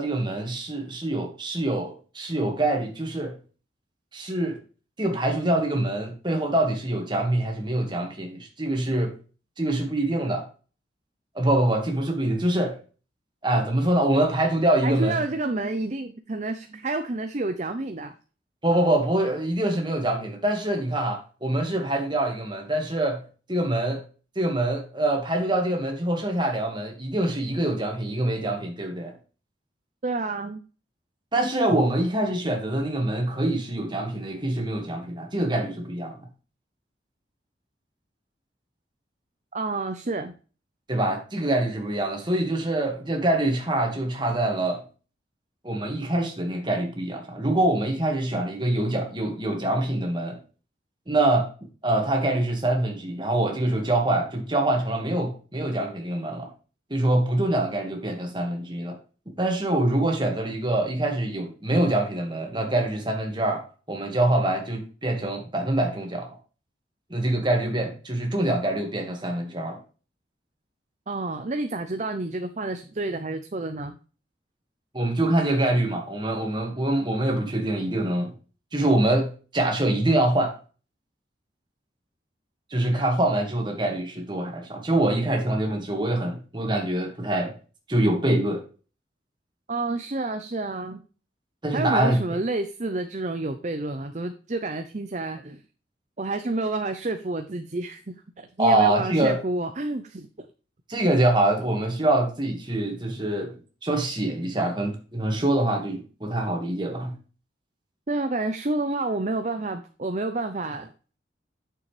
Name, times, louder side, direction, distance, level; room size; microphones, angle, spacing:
voice 1, 0.0-3.4 4.1-4.6 5.0-9.1 9.6-10.4 11.4-12.8 13.4-15.2 18.6-23.2 23.5-24.0 24.4-29.1 31.3-36.2 40.9-44.8 45.6-50.4 51.1-51.5 51.8-56.5 56.9-59.0 59.3-63.6 63.9-66.3 67.1-69.8 74.9-78.3 78.7-80.5 82.7-87.5 87.9-88.6 91.6-92.4 98.6-99.4 100.9-103.5 103.8-107.1, right 1 dB, 25° right, 1.8 m, -25 dB
voice 2, 14.8-18.1 30.0-30.6 39.5-40.3 71.1-74.0 89.7-91.0 91.7-95.6 96.2-100.5 108.1-110.9, right 2 dB, 40° right, 0.7 m, -29 dB
8.7 x 6.9 x 3.3 m
head